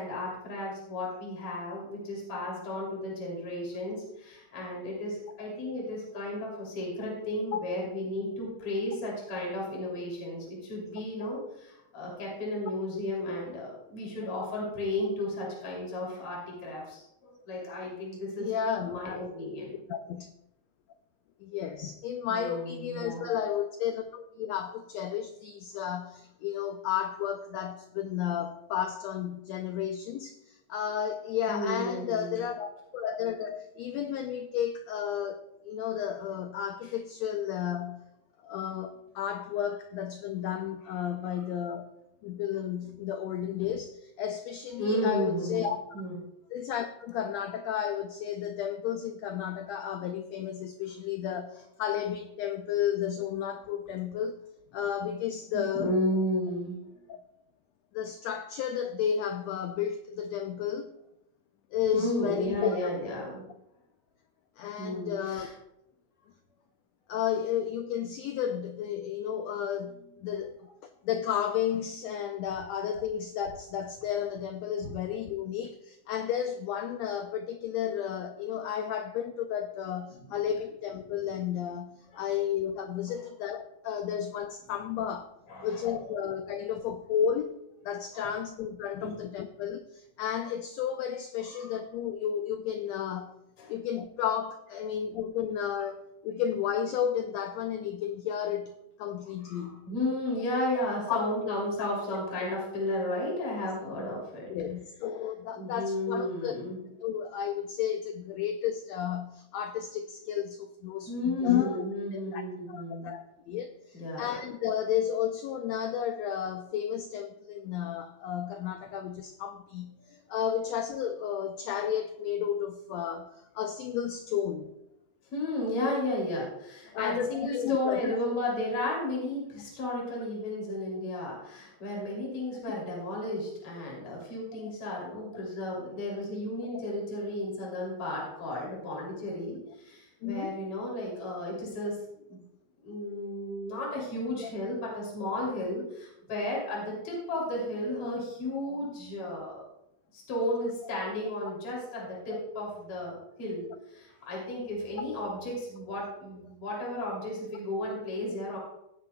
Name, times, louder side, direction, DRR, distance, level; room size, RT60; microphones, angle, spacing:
voice 1, 0.0-18.5 18.7-19.8 22.3-23.3 31.5-32.4 44.8-45.6 45.9-46.1 55.5-56.8 61.9-63.5 64.8-65.5 72.4-72.6 82.1-82.2 83.1-83.2 85.5-86.2 88.1-88.3 89.0-89.1 91.5-91.7 93.6-93.7 99.4-104.5 105.5-106.8 111.1-113.1 113.9-114.4 120.0-120.1 125.3-142.0 142.3-142.4 142.8-149.6 150.1-158.6, left 1 dB, 45° left, -3 dB, 3.8 m, -33 dB
voice 2, 18.4-19.2 19.9-20.3 21.4-38.0 38.4-41.9 42.2-45.8 46.5-54.3 54.7-55.9 57.1-57.2 57.9-60.9 61.7-62.9 64.6-65.5 67.1-70.6 70.8-85.3 85.6-87.6 87.8-93.3 93.7-98.7 99.0-99.8 101.1-101.2 104.5-106.6 107.0-111.8 112.1-112.4 112.7-124.7 126.9-128.2 134.6-135.0 140.2-140.5 144.4-144.5, left 9 dB, 90° left, 7 dB, 1.5 m, -32 dB
17.5 x 9.5 x 2.3 m, 0.85 s
omnidirectional pair, 3.7 m